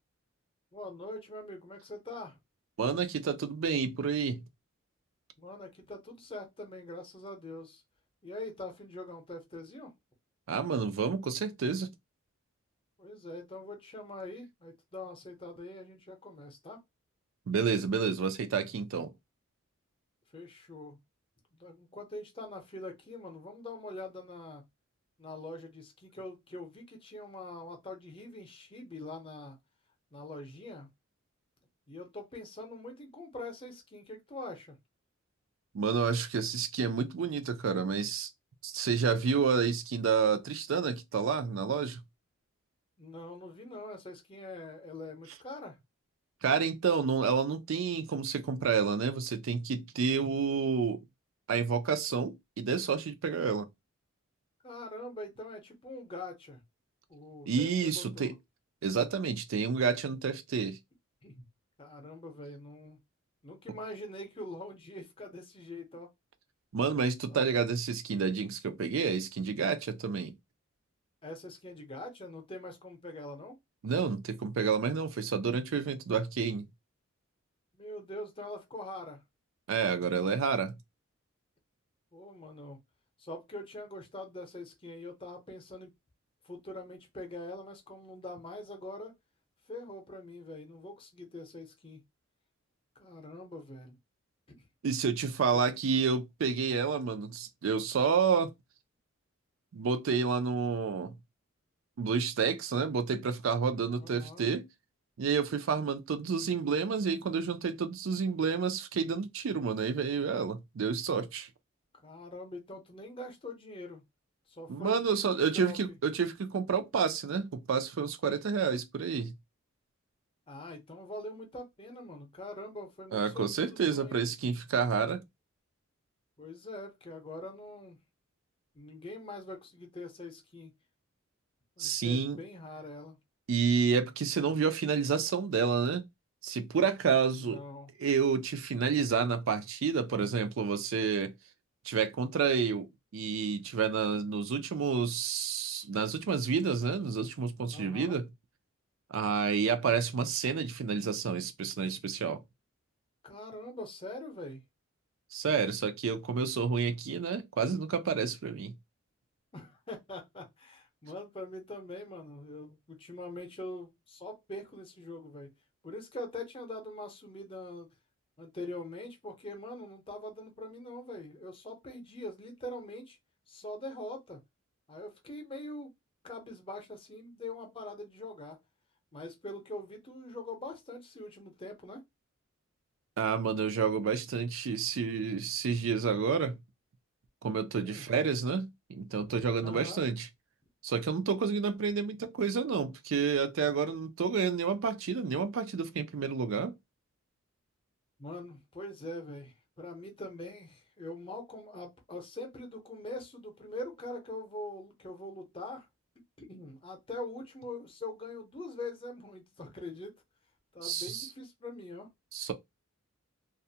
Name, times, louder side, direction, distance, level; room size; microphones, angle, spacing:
voice 1, 0.7-2.4 5.4-7.8 8.2-9.9 13.0-16.8 20.3-21.0 21.5-24.6 25.2-29.6 30.1-30.9 31.9-34.8 43.0-45.8 54.6-56.6 57.1-58.4 61.2-61.4 61.8-63.0 63.4-66.1 67.3-67.5 71.2-73.6 77.7-79.2 82.1-82.8 83.2-85.9 86.4-89.1 89.7-92.0 93.0-94.0 94.5-94.6 95.5-95.6 104.0-104.5 111.9-114.0 114.5-116.0 120.5-124.2 126.4-128.0 128.7-130.7 131.8-133.2 137.3-137.9 147.7-148.2 153.2-154.6 159.5-165.5 165.8-167.9 168.4-173.2 173.5-174.4 174.9-175.9 176.2-178.6 179.1-182.0 187.8-188.0 189.6-190.0 198.2-205.9 206.4-210.1 210.7-212.1, left 1 dB, 25° left, 0.6 m, -43 dB
voice 2, 2.8-4.4 10.5-11.9 17.5-19.1 35.7-38.3 38.6-42.0 46.4-51.0 51.5-53.7 57.5-58.3 58.8-60.8 66.7-70.4 73.8-76.7 79.7-80.8 94.8-98.5 99.7-101.2 102.0-104.7 105.2-111.5 114.7-119.3 123.1-125.2 131.8-132.4 133.5-136.1 136.4-137.6 138.0-141.3 141.9-148.3 149.1-152.4 155.3-158.7 183.2-186.6 187.4-190.3 190.8-196.8 210.8-211.3 212.3-212.5, right 6 dB, 75° right, 0.4 m, -30 dB
2.3 x 2.1 x 2.7 m
head